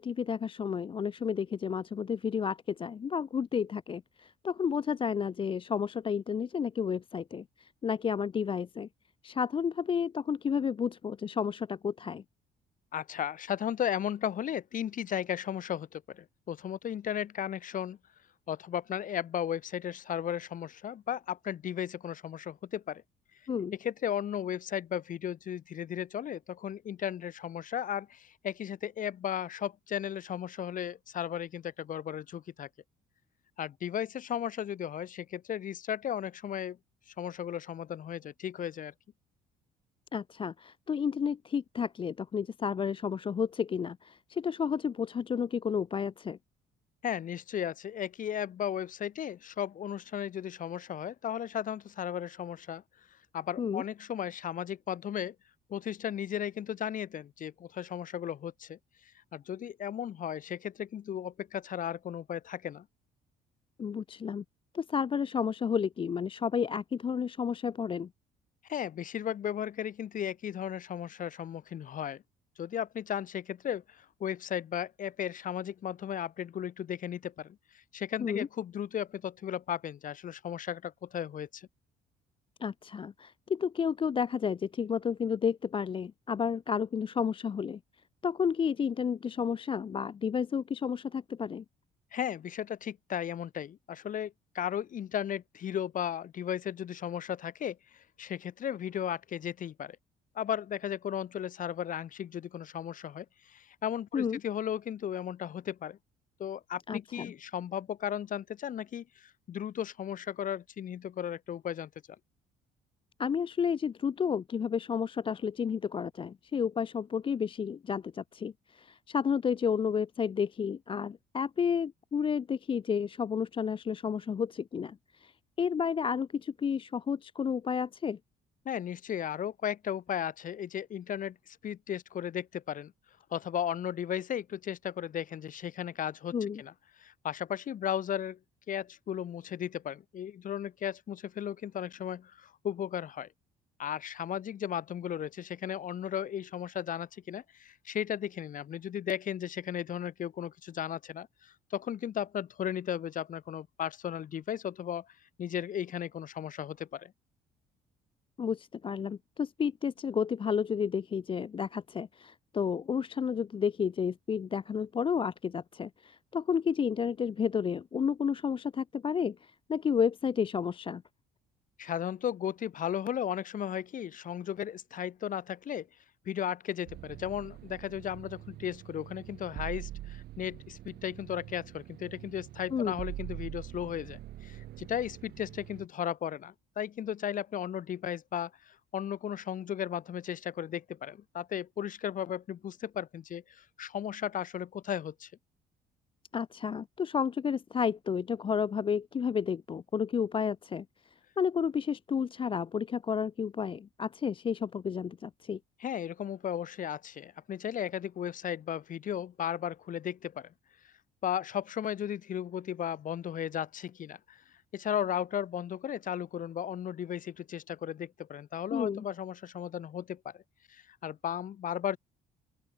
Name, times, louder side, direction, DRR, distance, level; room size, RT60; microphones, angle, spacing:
voice 1, 0.0-8.9 9.2-12.2 23.5-23.7 40.1-46.4 53.6-53.8 63.8-64.4 64.7-68.1 78.2-78.5 82.6-87.8 88.2-91.6 104.1-104.4 106.9-107.3 113.2-125.3 125.6-128.2 136.3-136.6 158.4-171.0 182.7-182.9 196.3-200.9 201.4-205.6 218.7-219.0, left 7 dB, 30° left, 0.6 m, -31 dB
voice 2, 12.9-18.0 18.5-23.0 23.8-32.7 33.6-36.8 37.2-38.9 47.0-52.8 53.3-55.3 55.7-58.8 59.3-62.8 68.7-72.2 72.6-81.7 92.1-100.0 100.3-106.0 106.4-111.9 128.6-132.9 133.3-136.7 137.0-138.4 138.7-143.3 143.8-155.1 155.4-157.1 171.8-175.9 176.2-195.3 205.8-210.5 211.2-214.4 214.7-220.4 220.7-222.0, left 9 dB, 50° left, 3.2 m, -35 dB
sound 1, 176.9-185.9, right 14 dB, 70° right, 3.2 m, -44 dB
open air
cardioid pair, 110°, 17 cm